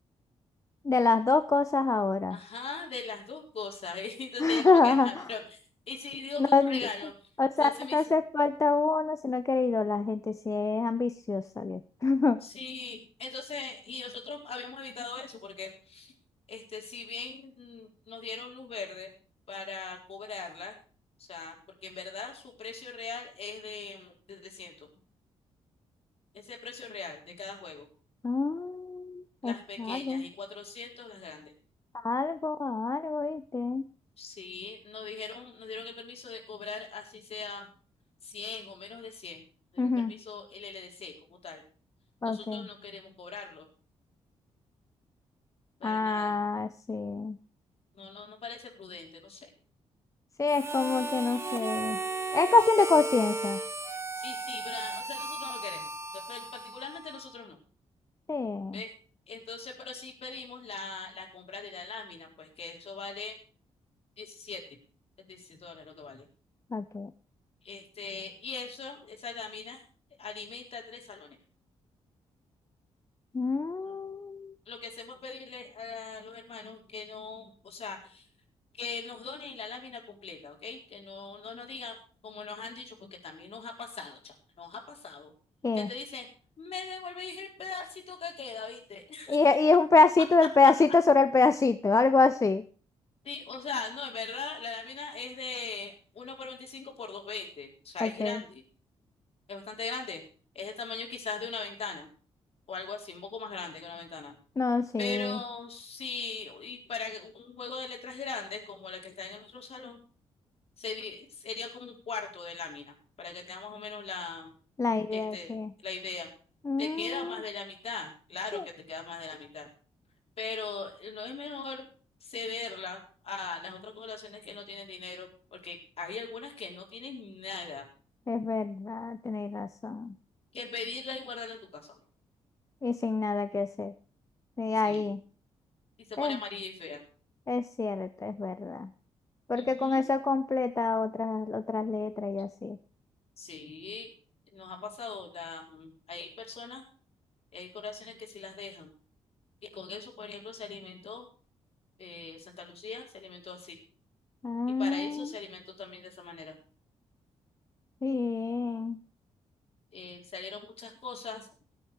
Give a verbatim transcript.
De las dos cosas ahora. Ajá, de las dos cosas. Y entonces como que, ajá, pero, y si digo No, como regalo, o sea, entonces me no se dice, exporta uno, sino querido, la gente sí es ambiciosa, ¿vio? sí, entonces, y nosotros habíamos evitado eso porque, este, si bien mm, nos dieron luz verde para cobrarla, o sea, porque en verdad su precio real es de, de trescientos. Ese es el precio real de cada juego. Ah, Las es pequeñas algo, y cuatrocientos las grandes. algo, algo, ¿viste? Sí, nos dijeron, nos dieron el permiso de cobrar así sea cien o menos de cien. Nos dieron Ujú, permiso el L D C como tal. Nosotros ok. no queremos cobrarlo, para nada. Ah, sí. No, no, no parece prudente, no sé. Sí, es como que no sé. Es cuestión de conciencia. Sí, sí, pero o sea, nosotros no queremos. Pero particularmente nosotros no. Sí. ¿Ves? Entonces, pero sí pedimos la, la compra de la lámina, pues que eso vale diecisiete. Es diecisiete dólares lo que vale. Ok. Este, y eso, esa lámina alimenta tres salones. Mm, Lo que hacemos es pedirle a los hermanos que no, o sea, que nos donen la lámina completa, ¿ok? Que no, no nos digan, como nos han dicho, porque también nos ha pasado, chaval, nos ha pasado, que te ¿qué? dicen, me devuelves el pedacito que queda, ¿viste? Y, y es un pedacito del pedacito sobre el pedacito, algo así. Sí, o sea, no, en verdad, la lámina es de uno por veinticinco por dos por veinte, o sea, es Ok. grande, es bastante grande, es del tamaño quizás de una ventana, o algo así, un poco más grande que una ventana. No, sí. Pero sí, y para un juego de letras grandes como la que está en nuestro salón, seri- sería como un cuarto de lámina, para que tengamos más o menos la, La idea, sí. este, la idea. Te queda más Mm, de la mitad, claro que te queda más de la mitad, pero no es mejor cederla a las otras poblaciones que no tienen dinero, porque hay algunas que no tienen nada, es verdad, tenéis razón. que pedirla y guardarla en tu casa. Y sin nada que hacer. Sí, Sí, ahí. y se pone Es, amarilla y fea. es cierto, es verdad. Porque con Ujú. eso completa otras, otras letras y así. Sí, nos ha pasado, la, hay personas, hay poblaciones que sí las dejan. Y con eso, por ejemplo, se alimentó eh, Santa Lucía, se alimentó así. Y para eso Ah, se alimentó también de esa manera. sí. Eh, salieron muchas cosas,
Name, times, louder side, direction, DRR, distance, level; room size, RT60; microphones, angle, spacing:
voice 1, 0.8-2.4 4.4-5.2 6.4-6.9 7.4-12.4 28.2-30.2 31.9-33.8 39.8-40.2 42.2-42.7 45.8-47.4 50.4-52.0 52.3-53.6 58.3-58.8 66.7-67.1 73.3-74.5 85.6-85.9 89.3-92.6 98.0-98.4 104.6-105.4 114.8-115.7 116.7-117.3 118.5-118.6 128.3-130.1 132.8-133.9 134.6-135.2 136.2-136.4 137.5-138.9 139.5-142.8 154.4-155.3 158.0-159.0, left 4 dB, 25° left, 11 dB, 0.7 m, -26 dB
voice 2, 2.3-5.6 5.9-7.3 7.6-8.0 12.4-16.1 16.5-19.1 19.5-20.8 21.2-24.9 26.3-27.9 29.4-31.5 34.2-37.7 38.2-39.4 39.7-41.1 41.4-41.6 42.2-43.7 45.8-46.3 47.9-49.5 54.1-57.6 58.7-58.9 59.3-63.4 64.2-64.8 65.3-66.3 67.6-69.8 70.2-71.4 73.9-74.0 74.7-78.3 78.7-82.0 82.2-85.3 85.7-86.3 86.6-89.4 90.6-90.7 93.2-98.6 99.5-100.2 100.5-102.1 102.7-104.4 105.0-110.0 110.8-114.5 115.1-115.5 115.8-116.3 116.8-119.7 120.4-121.9 122.2-127.9 130.5-132.0 134.8-135.1 136.0-137.0 139.6-140.1 143.4-144.1 144.5-146.8 147.5-148.9 149.7-151.2 152.0-153.8 154.8-156.5 159.9-161.5, left 4 dB, 55° left, 2 dB, 4.2 m, -40 dB
Harmonica, 50.5-57.4, right 2 dB, 20° right, 2.1 m, -35 dB
14.0 x 8.4 x 6.6 m, 0.41 s
cardioid pair, 70°, 12 cm